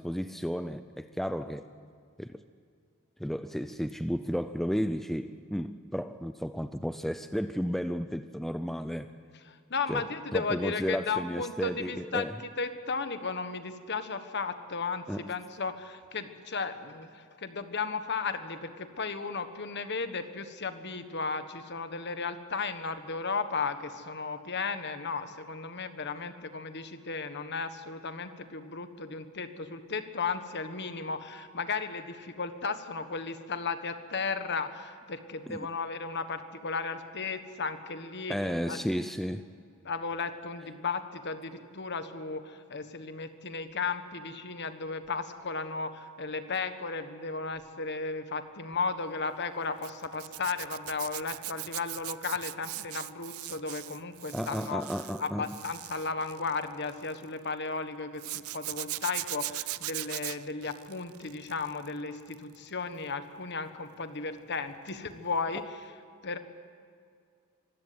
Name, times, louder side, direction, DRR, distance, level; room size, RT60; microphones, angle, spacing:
voice 1, 0.0-1.6 2.2-2.4 3.2-9.1 9.9-10.0 10.3-12.4 15.1-15.3 35.5-35.7 38.3-39.5 54.3-55.6, equal, ahead, 10 dB, 0.5 m, -33 dB
voice 2, 9.5-38.4 38.7-38.8 39.8-54.8 55.2-65.9 66.2-66.4, left 4 dB, 50° left, 9 dB, 1.4 m, -35 dB
Zipper (clothing), 49.8-57.2 58.2-61.9 62.2-62.6 64.9-65.0 65.3-65.4, right 17 dB, 75° right, 0.5 m, -39 dB
25.0 x 16.0 x 9.4 m, 2.3 s
head